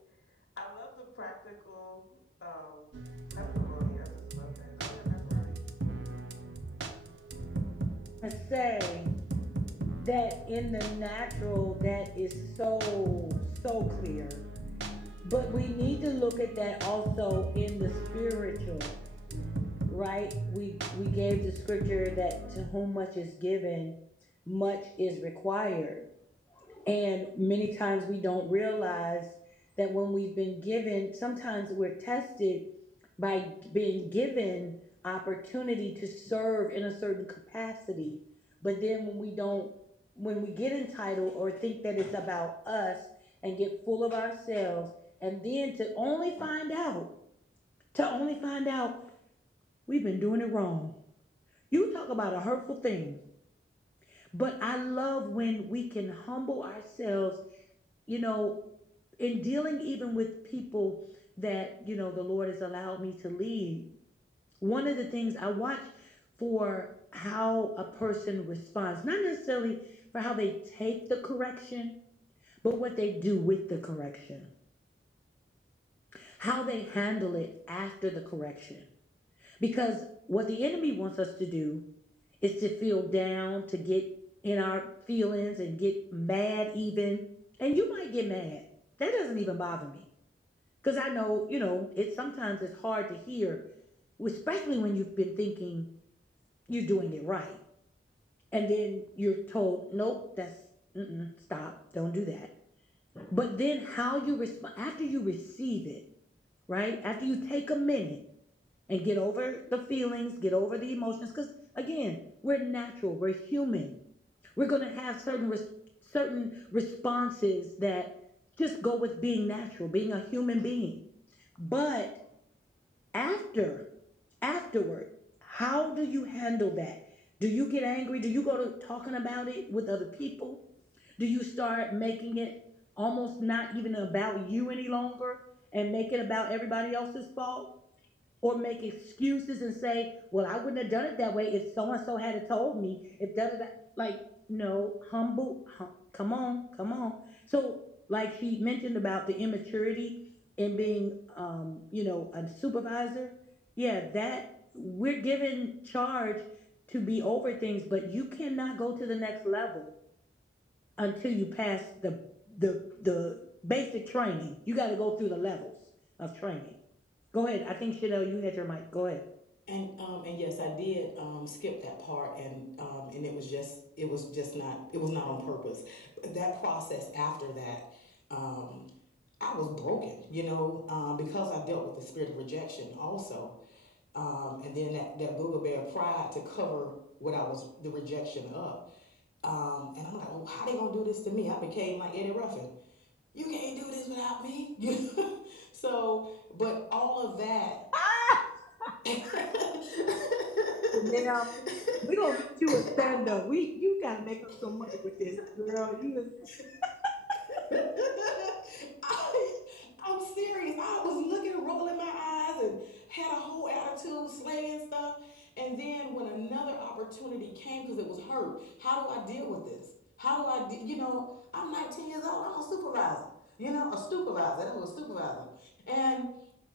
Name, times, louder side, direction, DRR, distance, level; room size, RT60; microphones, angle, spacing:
voice 1, 0.3-3.0 3.3-5.6, left 1 dB, 80° left, -2 dB, 1.2 m, -46 dB
sound 1, 2.9-22.7, right 2 dB, 85° right, 0.6 m, -36 dB
voice 2, 8.2-9.1 9.6-14.4 15.0-19.0 19.9-23.9 24.5-26.0 26.6-29.3 29.8-32.7 33.2-34.8 35.0-38.2 38.6-39.7 40.2-43.1 43.4-44.9 45.2-47.1 47.9-49.0 49.9-50.9 51.7-53.2 54.1-57.4 58.1-58.6 59.2-61.0 61.4-63.8 64.6-72.0 72.4-74.5 76.1-78.8 79.4-81.8 82.4-84.1 84.4-87.3 87.6-88.6 89.0-90.0 90.8-93.6 94.2-95.9 96.7-97.6 98.5-100.6 100.9-102.5 103.2-106.0 106.7-108.2 108.9-111.5 111.7-112.2 112.4-114.0 114.6-115.7 116.0-118.1 118.6-121.0 121.6-122.1 123.1-123.8 124.4-125.1 125.4-127.0 127.4-130.6 131.0-132.5 133.0-135.4 135.7-137.7 138.4-143.7 144.0-144.2 144.5-147.8 148.1-150.2 150.6-153.3 153.8-154.4 154.7-156.5 156.9-159.9 161.0-162.2 162.5-165.7 166.2-166.7 167.3-169.2 197.9-198.9 200.9-201.5 202.1-206.3 206.6-206.8, left 1 dB, 10° left, 2 dB, 0.4 m, -32 dB
voice 3, 169.7-178.9 179.4-183.9 184.1-186.9 187.2-189.1 189.4-192.7 193.3-197.8 199.0-203.2 204.6-205.0 206.5-206.6 207.5-219.8 220.2-221.2 221.5-223.3 223.6-226.3, left 2 dB, 55° left, 1 dB, 0.9 m, -34 dB
6.0 x 4.4 x 4.3 m, 0.75 s
head